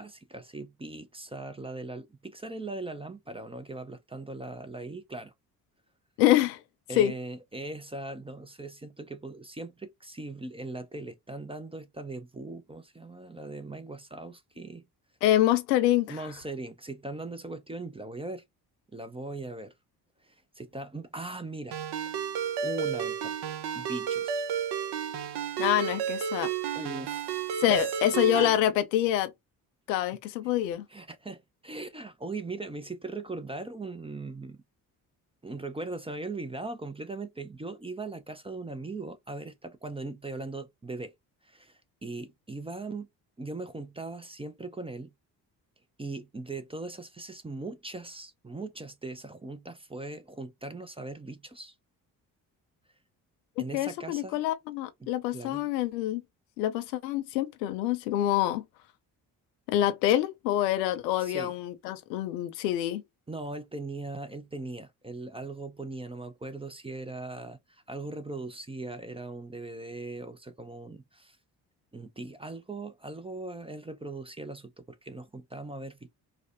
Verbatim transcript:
clásica, sí, Pixar, la de la... Pixar es la de la lámpara, ¿o no? Que va aplastando la, la I, claro. Sí. Eh, esa, no sé, siento que pod- siempre si en la tele están dando esta de Boo, ¿cómo se llama? La de Mike Wazowski, Eh, Monster inc. Monster inc. Si están dando esa cuestión, la voy a ver. La voy a ver. Si está... Ah, mira. Una en par- Bichos. No, no, es que esa... Uf. Se, eso yo la repetía cada vez que se podía. Uy, mira, me hiciste recordar un, un recuerdo, se me había olvidado completamente. Yo iba a la casa de un amigo a ver esta, cuando estoy hablando bebé, y iba, yo me juntaba siempre con él, y de todas esas veces, muchas, muchas de esas juntas fue juntarnos a ver Bichos. Es En que esa esa casa película la la vi. pasaban en, la pasaban siempre, ¿no? Así como en la tele o era o había Sí. un, cas- un C D. No, él tenía, él tenía, él algo ponía, no me acuerdo si era, algo reproducía, era un D V D, o sea, como un, un ti- algo, algo él reproducía el asunto, porque nos juntábamos a ver vi-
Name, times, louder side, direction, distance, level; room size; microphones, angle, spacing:
voice 1, 0.0-5.3 6.9-14.8 16.1-18.4 18.9-19.7 20.2-21.8 22.6-23.3 23.7-24.4 26.7-28.2 30.9-34.6 35.4-41.1 41.4-43.1 43.4-45.1 46.0-51.7 53.6-54.4 55.0-55.7 61.2-61.5 63.3-71.4 71.9-76.1, right 2 dB, 10° right, 0.5 m, -39 dB
voice 2, 6.2-6.6 6.9-7.1 15.2-16.3 25.6-26.8 27.6-29.3 29.9-30.9 53.6-56.2 56.6-58.6 59.7-63.0, left 13 dB, 80° left, 0.7 m, -26 dB
Ringtone, 21.7-28.6, right 8 dB, 50° right, 0.8 m, -32 dB
5.0 x 2.1 x 2.8 m
hypercardioid pair, 45°, 50 cm